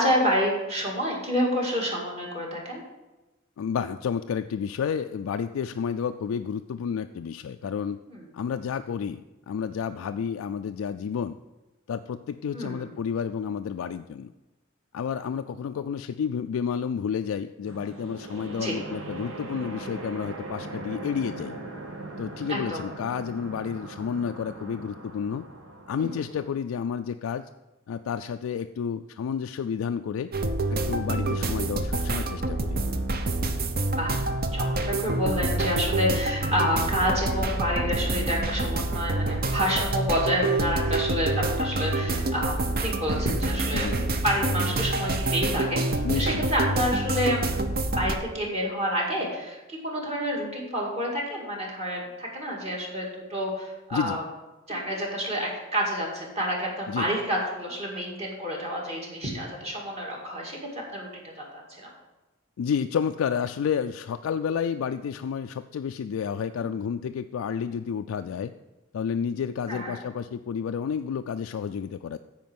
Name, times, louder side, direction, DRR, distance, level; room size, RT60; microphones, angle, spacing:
voice 1, 0.0-2.8 8.1-8.3 12.5-12.9 18.5-18.8 22.5-22.8 26.0-26.2 31.1-31.4 33.9-34.1 34.5-44.0 44.2-54.2 54.7-61.9 66.6-66.7 69.7-70.0, equal, 30° right, -3 dB, 2.1 m, -29 dB
voice 2, 3.6-8.0 8.3-11.4 11.9-14.3 14.9-21.6 22.2-25.4 25.9-27.4 27.9-30.3 30.7-32.8 43.7-44.1 46.0-46.5 53.9-54.2 56.9-57.1 62.6-68.5 68.9-72.2, left 7 dB, 90° left, 8 dB, 0.3 m, -30 dB
sound 1, 17.7-26.5, right 2 dB, 80° right, 1.5 m, -40 dB
sound 2, 30.3-48.2, right 2 dB, 45° right, 0.7 m, -27 dB
9.4 x 4.6 x 7.7 m, 1.1 s
head